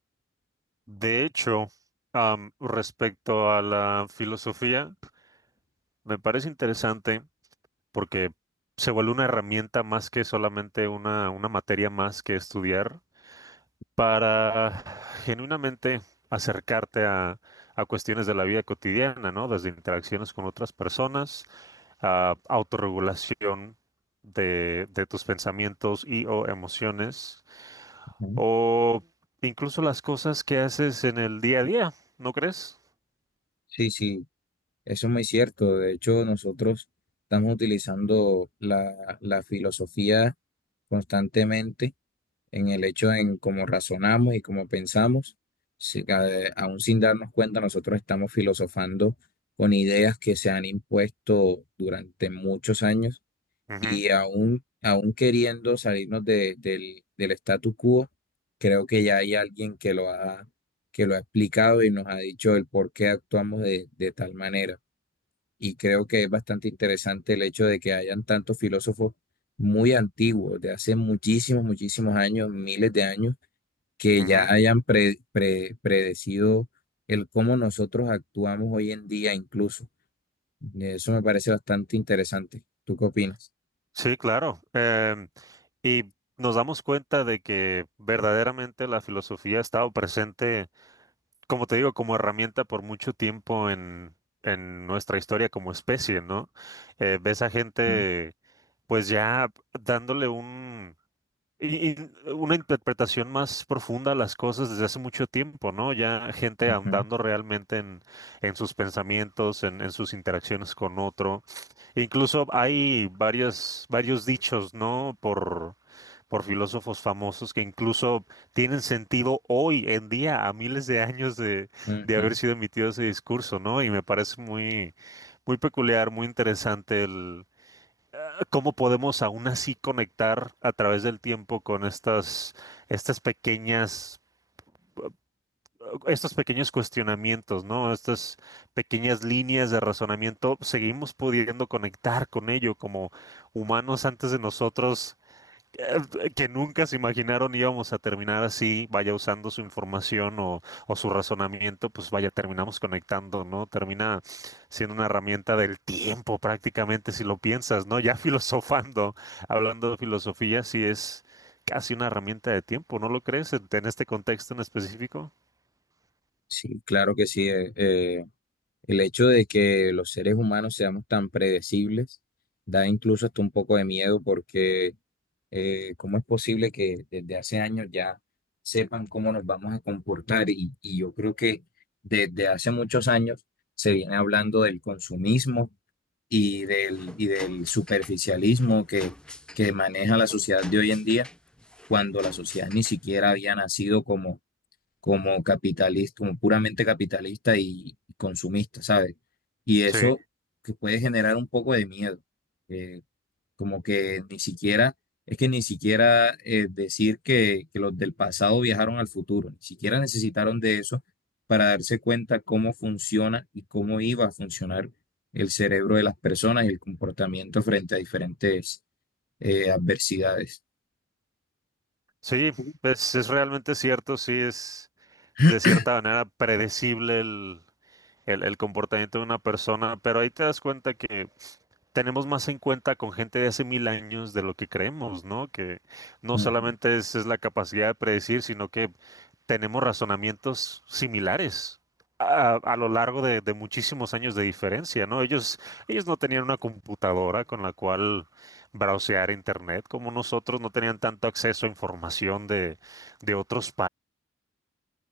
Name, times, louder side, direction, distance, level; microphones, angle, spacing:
voice 1, 0.9-1.7 2.1-4.9 6.1-7.2 7.9-8.3 8.8-13.0 13.2-13.6 14.0-16.0 16.3-23.7 24.4-28.1 28.4-29.0 29.4-31.9 32.2-32.7 53.7-54.0 74.2-74.5 84.0-85.6 85.8-86.1 86.4-90.7 91.5-94.1 94.4-98.3 98.9-100.9 101.6-127.4 128.1-134.2 135.0-135.1 135.8-138.6 138.9-165.3 199.9-200.1 222.2-224.9 225.5-227.6 228.3-231.6 231.9-241.7 242.2-253.9, right 2 dB, 20° right, 2.2 m, -27 dB
voice 2, 33.7-34.2 34.9-36.8 37.3-40.3 40.9-41.9 42.5-45.2 45.8-49.1 49.6-53.2 53.8-58.1 58.6-60.4 61.0-64.8 65.6-69.1 69.6-73.3 74.0-76.7 77.1-79.8 80.6-82.5 82.9-83.3 97.9-98.0 106.8-107.0 121.9-122.3 166.5-168.3 168.9-172.1 172.7-174.9 175.5-178.2 178.7-181.6 182.1-183.4 183.8-185.7 186.3-189.1 189.6-191.3 191.9-194.4 195.0-197.9 198.2-199.1 199.7-200.2 200.7-202.2 202.7-203.0 203.6-204.9 205.3-211.0 211.5-213.4 213.7-214.9 215.3-218.8 219.4-220.6 225.4-225.8 236.3-236.5, left 3 dB, 50° left, 1.1 m, -24 dB
sound 1, 186.6-193.2, left 1 dB, 5° left, 3.9 m, -44 dB
head